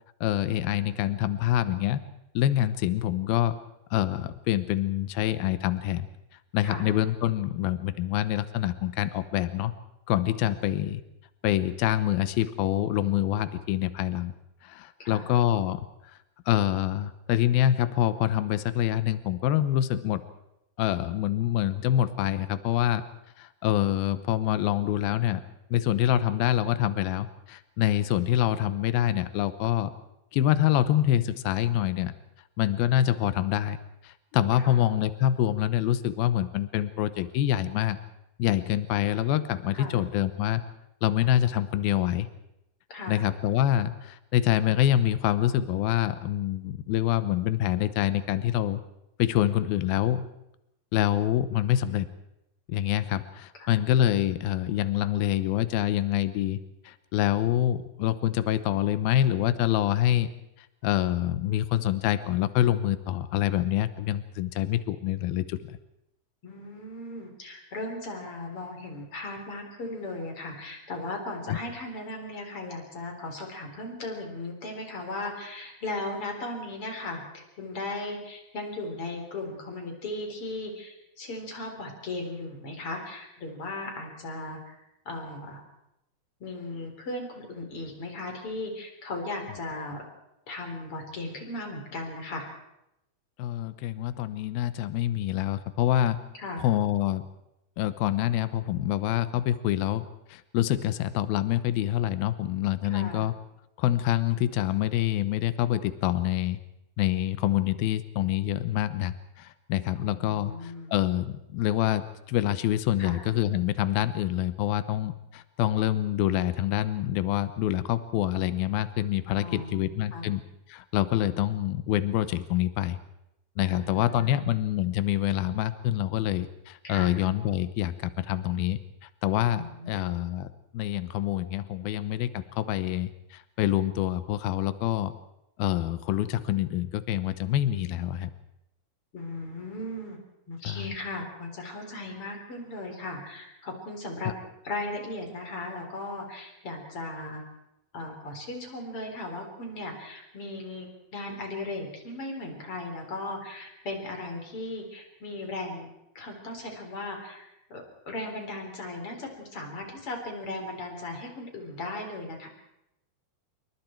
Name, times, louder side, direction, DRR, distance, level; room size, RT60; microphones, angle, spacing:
voice 1, 0.2-2.0 2.4-3.5 3.9-6.1 6.5-9.7 10.1-11.0 11.4-14.3 14.6-15.9 16.5-20.2 20.8-23.1 23.4-25.4 25.7-29.9 30.3-32.1 32.6-33.8 34.0-38.0 38.4-40.6 41.0-42.3 43.1-48.8 49.2-50.3 50.9-52.1 52.7-56.6 56.9-60.3 60.8-65.8 71.5-71.6 93.4-96.2 96.6-97.3 97.8-103.3 103.8-106.6 107.0-120.4 120.7-123.0 123.6-128.8 129.2-130.5 130.7-135.1 135.6-138.3 140.6-140.8 144.3-144.4, left 12 dB, 80° left, 13 dB, 2.7 m, -26 dB
voice 2, 42.9-43.2 53.6-53.8 66.4-84.8 85.1-85.6 86.4-90.0 90.5-92.5 96.4-96.6 102.9-103.3 110.0-111.0 113.0-113.2 119.3-120.3 123.6-124.5 126.8-127.1 129.5-130.1 139.1-140.2 140.5-144.3 144.6-147.4 147.9-162.5, left 2 dB, 35° left, 3 dB, 4.7 m, -37 dB
28.5 x 23.5 x 4.6 m, 0.86 s
omnidirectional pair, 4.3 m